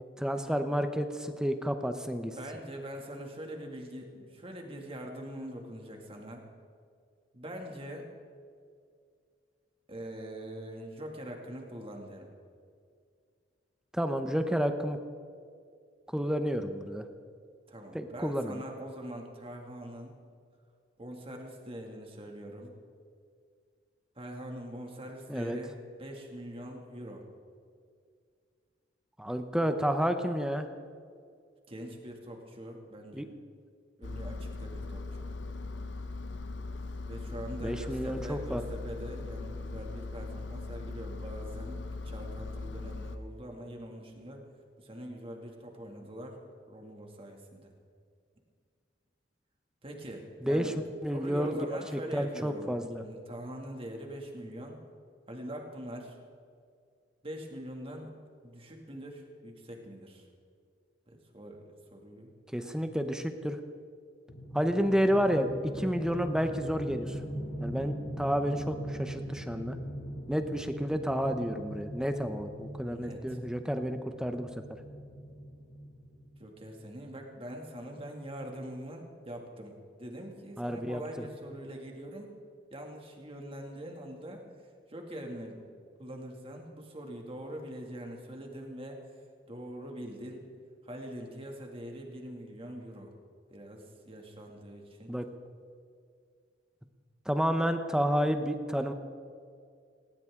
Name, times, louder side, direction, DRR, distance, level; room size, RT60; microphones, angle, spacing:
voice 1, 0.2-2.4 13.9-15.0 16.1-17.1 17.9-18.6 25.3-25.6 29.2-30.7 33.1-33.3 37.6-38.6 50.4-50.7 51.0-51.7 51.9-53.0 62.5-63.6 64.5-67.2 67.6-69.8 70.3-74.5 80.6-81.3 95.1-95.3 97.3-98.9, equal, 5° right, 7 dB, 0.7 m, -30 dB
voice 2, 2.4-6.5 7.3-8.1 9.9-12.3 17.7-20.2 21.0-22.8 24.2-27.3 31.7-33.3 34.0-35.3 37.0-44.4 44.8-46.4 46.7-47.7 49.8-50.8 51.1-54.8 55.3-56.2 57.2-58.1 58.4-60.3 61.1-61.6 61.9-62.3 72.9-73.4 76.4-82.3 82.7-84.4 84.9-85.7 86.0-89.0 89.5-90.4 90.8-93.1 93.5-95.1, equal, 30° right, 2 dB, 2.3 m, -43 dB
Engine, 34.0-43.2, left 3 dB, 85° left, 0.9 m, -39 dB
sound 1, 64.3-76.5, equal, 60° left, 2.6 m, -41 dB
19.5 x 17.5 x 3.7 m, 2.2 s
head